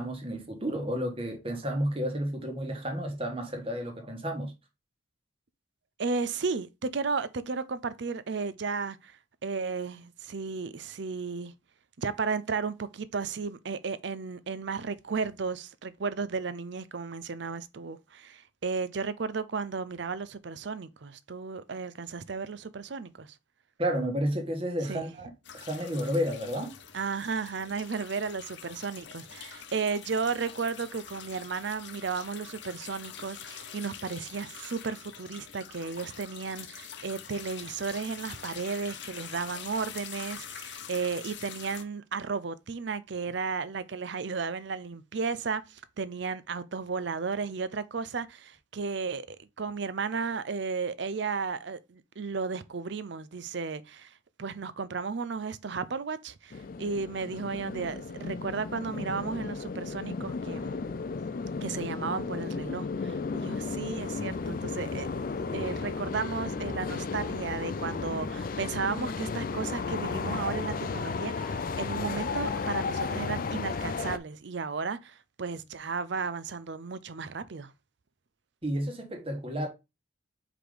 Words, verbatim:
en el futuro, o lo que pensábamos que iba a ser el futuro muy lejano está más cerca de lo que pensamos. Eh, sí, te quiero, te quiero compartir eh, ya, eh, sí, sí, ya para entrar un poquito así eh, eh, en, en más recuerdos, recuerdos de la niñez, como mencionabas tú. Eh, yo recuerdo cuando miraba los supersónicos. ¿Tú eh, alcanzaste a ver los supersónicos? Claro, me parece que ese es de Sí. Hanna, Hanna y Barbera, ¿verdad? Ajá, Hanna y Barbera, los supersónicos. Eh, yo recuerdo que con mi hermana mirábamos los supersónicos y nos parecía súper futurista que ellos tenían eh, televisores en las paredes que les daban órdenes eh, y tenían a Robotina que era la que les ayudaba en la limpieza, tenían autos voladores y otra cosa que con mi hermana eh, ella eh, lo descubrimos, dice pues nos compramos unos de estos Apple Watch y me dijo ella un día, ¿recuerda cuando mirábamos en los supersónicos que, que se llamaban por el reloj? Y yo, sí, es cierto. Entonces, eh, eh, recordamos eh, la nostalgia de cuando pensábamos que estas cosas que vivimos ahora en la tecnología, en un momento para nosotros eran inalcanzables y ahora pues ya va avanzando mucho más rápido. Y eso es espectacular.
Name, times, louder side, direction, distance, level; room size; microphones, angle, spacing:
voice 1, 0.0-4.5 23.8-26.7 78.6-79.7, equal, 30° right, 1.4 m, -31 dB
voice 2, 6.0-11.5 12.0-23.4 24.9-25.1 26.9-60.9 61.6-65.1 65.5-77.7, right 5 dB, 60° right, 0.5 m, -34 dB
sound 1, 25.4-41.8, left 8 dB, 60° left, 0.8 m, -45 dB
sound 2, 56.5-74.2, left 4 dB, 45° left, 0.4 m, -34 dB
4.9 x 3.9 x 4.9 m
head